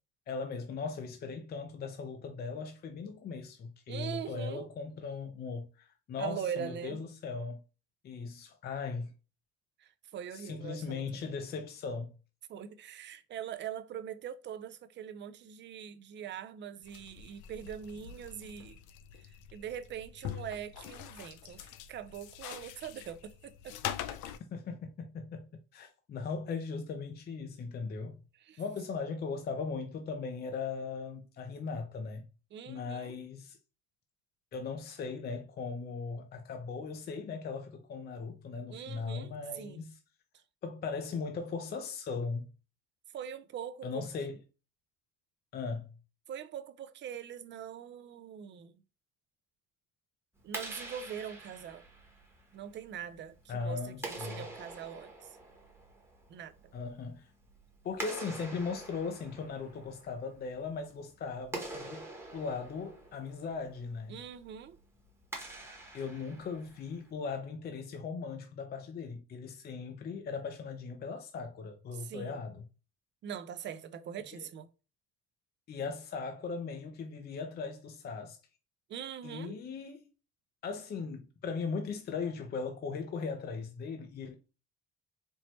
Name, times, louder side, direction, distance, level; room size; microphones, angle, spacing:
voice 1, 0.3-7.6 8.0-9.1 10.3-12.1 24.5-28.2 28.6-32.3 32.7-33.6 34.5-40.0 40.6-42.5 43.8-44.4 45.5-45.8 53.5-54.4 56.7-57.3 57.8-64.1 65.9-72.6 74.4-74.5 75.7-78.4 79.2-80.0 80.6-84.4, left 5 dB, 30° left, 0.5 m, -38 dB
voice 2, 3.9-4.7 6.2-7.0 9.8-11.3 12.5-18.8 19.2-24.0 28.3-28.6 32.5-33.2 38.7-39.9 43.1-44.1 46.3-48.8 50.4-51.9 52.5-55.4 56.3-56.7 64.1-64.8 71.9-72.4 73.2-74.7 78.9-79.6, right 9 dB, 40° right, 0.4 m, -42 dB
sound 1, 16.8-24.4, left 10 dB, 80° left, 0.5 m, -44 dB
Clapping, 50.4-67.1, right 2 dB, 10° right, 1.0 m, -47 dB
4.4 x 2.9 x 3.0 m
cardioid pair, 150°, 30 cm